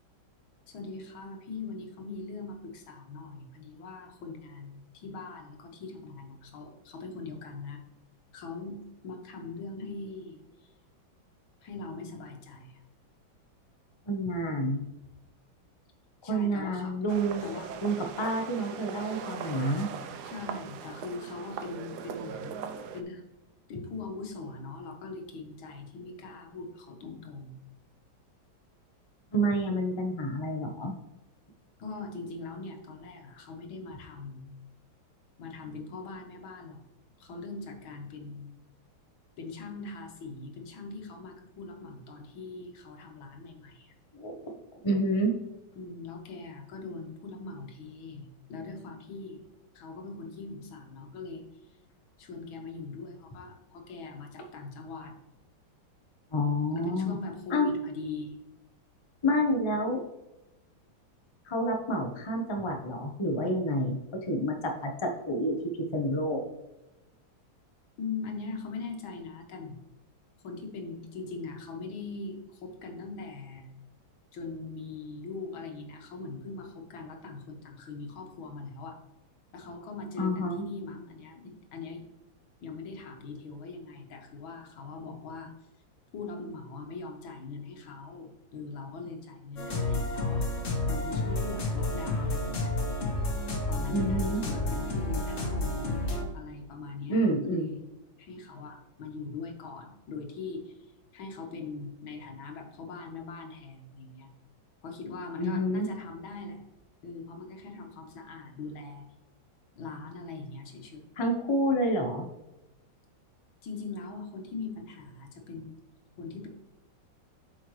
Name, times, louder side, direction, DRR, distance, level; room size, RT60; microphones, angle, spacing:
voice 1, 0.7-7.8 8.3-10.4 11.6-12.8 16.2-16.9 17.4-17.7 20.2-23.2 23.7-27.6 31.8-34.5 35.4-36.8 37.2-38.5 39.4-43.9 45.8-49.4 49.7-51.5 52.2-55.1 56.7-58.4 68.0-69.8 70.4-73.7 74.3-79.0 79.5-82.1 82.6-85.5 86.1-90.5 90.9-92.7 93.7-96.0 96.3-97.9 98.2-100.8 101.1-104.3 104.8-106.6 107.0-109.1 109.8-111.3 113.6-115.8 116.2-116.5, left 3 dB, 80° left, 3 dB, 2.0 m, -41 dB
voice 2, 14.1-14.8 16.2-17.5 17.8-19.9 29.3-30.9 44.1-44.4 44.8-45.3 56.3-57.2 57.5-57.7 59.2-60.0 61.4-64.0 64.3-65.5 65.9-66.4 80.2-80.6 93.9-94.4 97.1-97.7 105.4-105.9 111.2-112.3, equal, 25° left, 3 dB, 0.5 m, -28 dB
sound 1, 17.1-23.0, right 7 dB, 70° right, 1.0 m, -40 dB
sound 2, 89.6-96.2, left 2 dB, 45° left, 1.5 m, -30 dB
8.5 x 5.7 x 3.1 m, 0.95 s
omnidirectional pair, 2.2 m